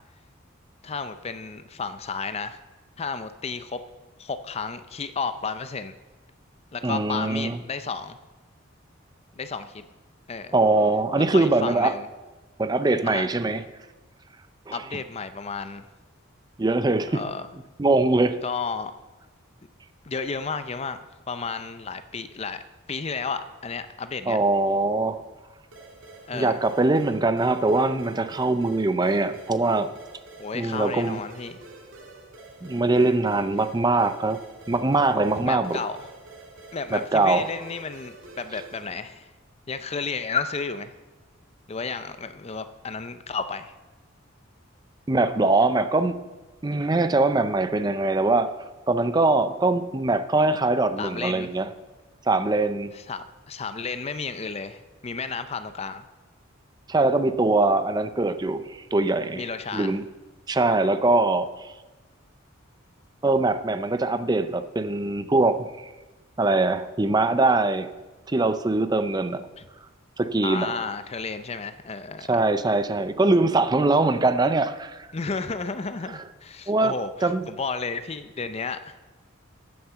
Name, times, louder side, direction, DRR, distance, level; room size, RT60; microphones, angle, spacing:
voice 1, 0.8-2.6 3.0-3.8 4.2-5.9 6.7-8.2 9.4-9.8 10.3-10.5 11.3-12.1 13.1-13.3 14.7-15.9 17.1-17.5 18.4-18.9 20.0-22.6 22.9-24.4 26.2-26.6 30.4-31.6 35.4-36.1 36.7-39.3 39.7-40.9 41.7-43.7 51.0-51.5 52.9-56.0 59.3-59.9 69.6-69.7 70.4-72.4 75.1-78.9, left 4 dB, 30° left, 11 dB, 0.5 m, -32 dB
voice 2, 6.8-7.6 10.5-11.9 12.6-13.6 14.7-14.8 16.6-17.2 17.8-18.4 24.3-25.2 26.3-29.9 30.5-31.2 32.6-34.4 34.7-35.8 36.9-37.5 45.1-46.2 46.6-48.5 48.9-51.7 52.3-52.9 56.9-58.6 58.9-59.5 59.7-60.0 60.5-61.7 63.2-65.7 66.4-67.9 68.3-69.5 70.2-70.8 72.3-75.0 76.7-76.9 77.2-77.4, right 2 dB, 20° right, 11 dB, 0.5 m, -22 dB
sound 1, 25.7-39.0, right 2 dB, 75° right, 2.0 m, -47 dB
9.4 x 8.7 x 6.7 m, 1.2 s
head